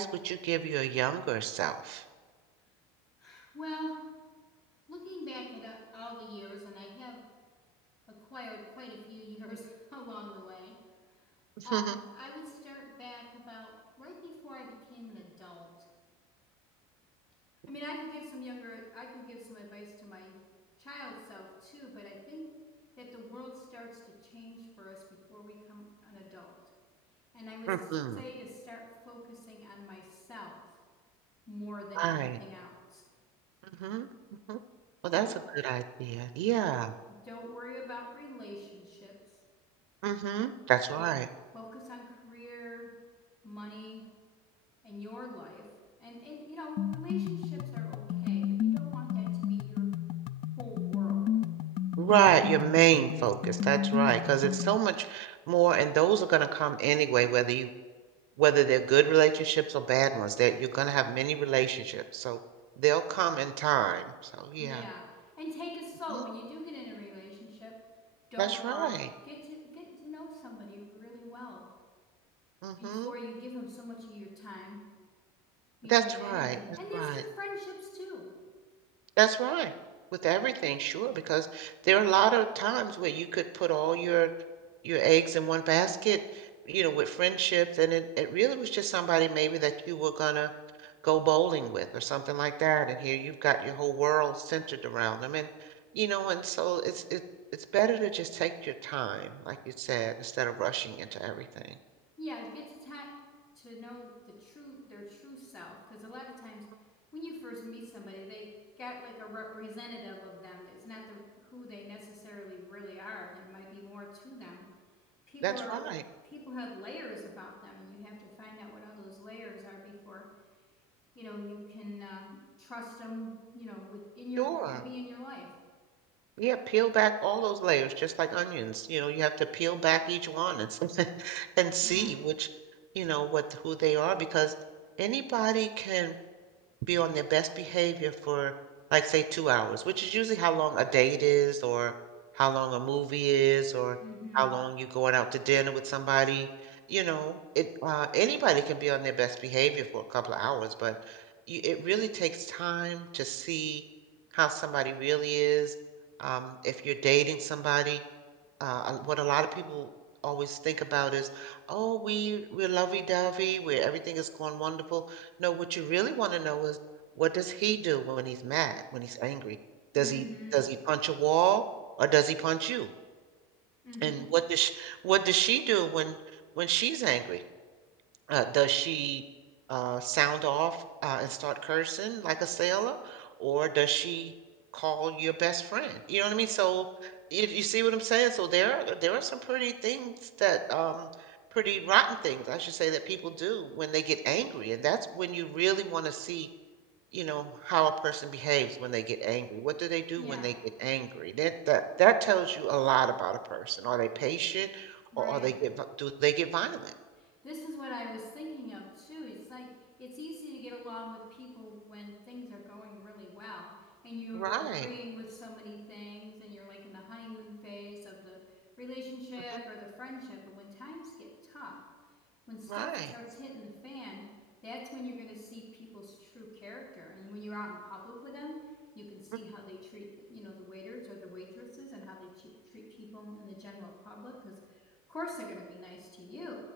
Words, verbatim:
would you give your younger self? Well, looking back at uh, all the years, and I have acquired quite a few years along the way, um, I would start back about right before I became an adult. I mean, I could give some younger, I could give some advice to my child self too, but I think that the world starts to change for us before we become an adult. And I would Mhm. say to start focusing on myself more than Right. anything else. Mhm, mhm. Well, that's a good idea. Yeah. Don't worry about relationships. Mhm. That's right. Focus on career, money, and your life. And, and you know, relationships are okay, but you don't want that to be your whole world. Right, your main focus, that's right. Because it's so much more and those are gonna come anyway, whether you whether they're good relationships or bad ones, that you're gonna have many relationships, so they'll come in time, so yeah. Yeah. And take it slow. When Mhm. you do get in a relationship, don't That's rush. right. Get to get to know somebody really well before Mhm. you give them so much of your time. Before That's that, right, and that's and there's right. good friendships too. That's right. With everything, sure, because there are a lot of times where you could put all your your eggs in one basket, you know, with friendships, and it, it really was just somebody maybe that you were gonna go bowling with or something like that. And here you've got your whole world centered around them. And you know, and so it's it, it's better to just take your time, like you said, instead of rushing into everything. Yeah, get to time to know the true their true self, because a lot of times when you first meet somebody, they got like a representative of them. It's not the who they necessarily really are. There might be more to them. People That's are right. people have layers about them, and you have to find out what all those layers are before you know you can um, trust them. You know, with in your to Sure. be in your life. Yeah, peel back all those layers just like onions, you know, you have to peel back each one and s and Yeah. see which you know, what who they are because anybody can be on their best behavior for, like, say, two hours, which is usually how long a date is or how long a movie is or how Mm-hmm. long you're going out to dinner with somebody, you know? It, uh, anybody can be on their best behavior for a couple of hours, but you it really takes time to see how somebody really is. Um, if you're dating somebody, uh, what a lot of people always think about is, "Oh, we we're lovey-dovey, where everything is going wonderful." No, what you really wanna know is, what does he do when he's mad, when he's angry? Does he Mm-hmm. does he punch a wall or does he punch you? Mm-hmm. And what does sh what does she do when when she's angry? Uh, does she uh, sound off uh, and start cursing like a sailor, or does she call your best friend? You know what I mean? So you, you see what I'm saying? So there are there are some pretty things that um, pretty rotten things, I should say, that people do when they get angry, and that's when you really want to see, you know, how a person behaves when they get angry. What do they do when Yeah. they get angry? That that that tells you a lot about a person. Are they patient, or are they Right. get vi- do they get violent? This is what I was thinking of too. It's like it's easy to get along with people when things are going really well and you're Right. agreeing with so many things and you're like in the honeymoon phase of the relationship or the friendship. But when times get tough, when stuff Right. starts hitting the fan, that's when you're going to see people's true character. And when you're out in public with them, you can see how they treat, you know, the waiters or the waitresses and how they treat treat people in the general public. Because, of course, they're going to be nice to you.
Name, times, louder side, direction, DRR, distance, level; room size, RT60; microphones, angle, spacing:
voice 1, 0.0-2.0 11.6-12.0 27.7-28.2 32.0-32.4 33.6-34.1 34.5-34.6 35.0-35.3 35.5-36.9 40.0-41.3 52.0-57.7 58.4-62.4 62.8-64.8 66.1-66.2 68.4-69.1 72.6-73.1 75.9-77.2 79.2-79.7 80.2-84.3 84.8-90.5 90.8-97.2 97.5-101.5 115.4-116.0 124.4-124.8 126.4-132.5 132.9-134.5 135.0-136.1 136.9-138.5 138.9-141.9 142.3-144.0 144.3-153.8 154.3-155.7 156.2-158.0 158.6-159.9 160.2-166.8 167.2-169.6 169.9-170.3 170.5-171.6 172.0-172.9 174.0-177.4 178.3-179.2 179.7-184.3 184.7-196.5 197.1-200.5 200.8-206.9 214.4-214.9 222.7-223.1, right 13 dB, 85° right, 11 dB, 0.5 m, -28 dB
voice 2, 3.2-4.0 4.9-7.2 8.3-10.7 11.6-15.7 17.7-20.3 20.8-22.4 23.0-25.0 25.3-26.5 27.3-27.9 28.2-30.6 31.5-33.0 35.1-35.4 37.2-39.1 40.9-41.0 41.5-42.9 43.4-44.0 44.8-45.7 46.0-49.9 50.6-51.3 64.6-67.7 68.3-71.7 72.8-74.8 75.8-78.3 102.2-103.1 103.5-104.1 104.4-106.6 107.1-108.5 108.8-114.6 115.3-115.8 116.2-120.2 121.1-125.5 131.8-132.1 144.0-144.6 169.9-170.6 173.8-174.2 200.2-200.5 205.1-205.6 207.2-209.7 210.0-218.4 218.8-221.8 222.5-224.2 224.6-236.5, left 1 dB, 25° left, -4 dB, 3.2 m, -45 dB
sound 1, 46.8-54.8, left 12 dB, 55° left, 0.4 m, -32 dB
24.5 x 8.3 x 3.3 m, 1.5 s
supercardioid pair, 120°, 13 cm